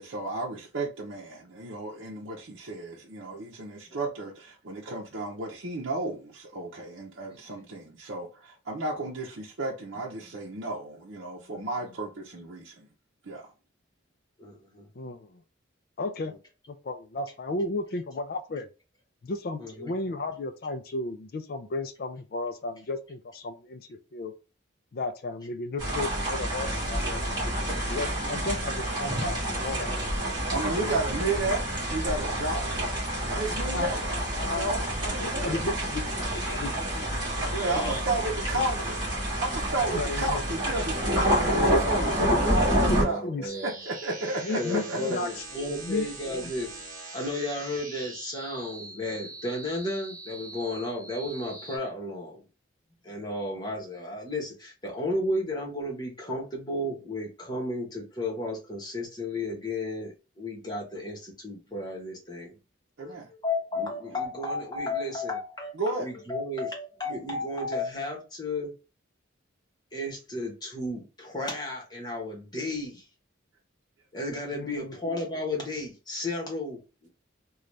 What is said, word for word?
So I respect the man, you know, in what he says. You know, he's an instructor when it comes down what he knows, okay, and, and some things. So I'm not going to disrespect him. I just say no, you know, for my purpose and reason. Yeah. Mm-hmm. Mm. Okay, no problem. That's fine. We'll, we'll think about after it. Do some, mm-hmm. when you have your time to do some brainstorming for us and just think of some names you feel that um, maybe not so I mean, we got a mid-act, we got a drop. Yeah, I'm going to start with the counter. I'm going to start with the counter. I know y'all heard that sound, that dun dun dun, that was going off. That was my prayer alarm. And um, I said, I, listen, the only way that I'm going to be comfortable with coming to Clubhouse consistently again, we got to institute prayer in this thing. Amen. We, we, we going to, we, listen, Go ahead. We going, we, we going to have to institute prayer in our day. That's got to be a part of our day. Several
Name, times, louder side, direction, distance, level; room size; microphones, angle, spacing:
voice 1, 0.0-12.9 13.2-13.5 30.5-34.1 34.5-35.6 37.5-39.0 39.4-43.2 43.6-45.2 63.0-63.3 65.7-66.1, right 2 dB, 65° right, 0.7 m, -33 dB
voice 2, 7.3-7.7 11.8-11.9 14.4-14.9 19.6-19.9 30.5-30.9 36.2-36.7 37.2-38.0 40.4-40.5 42.8-43.8 44.6-46.8 47.1-52.4 53.0-62.5 63.0-68.7 69.9-73.0 74.1-77.1, left 2 dB, 20° left, 1.1 m, -33 dB
voice 3, 15.0-15.4 16.0-16.3 16.7-18.7 19.2-24.3 24.9-27.5 27.8-30.1 33.7-34.7 35.2-37.2 37.5-37.6 38.5-38.9 39.7-40.4 41.1-41.6 42.2-42.4 42.8-43.5 44.4-45.4 45.7-46.5 74.5-75.0, left 2 dB, 50° left, 0.4 m, -34 dB
sound 1, 25.8-43.0, right 1 dB, 20° right, 1.7 m, -28 dB
sound 2, 43.5-51.8, right 3 dB, 45° right, 1.0 m, -43 dB
3.8 x 2.3 x 3.2 m
head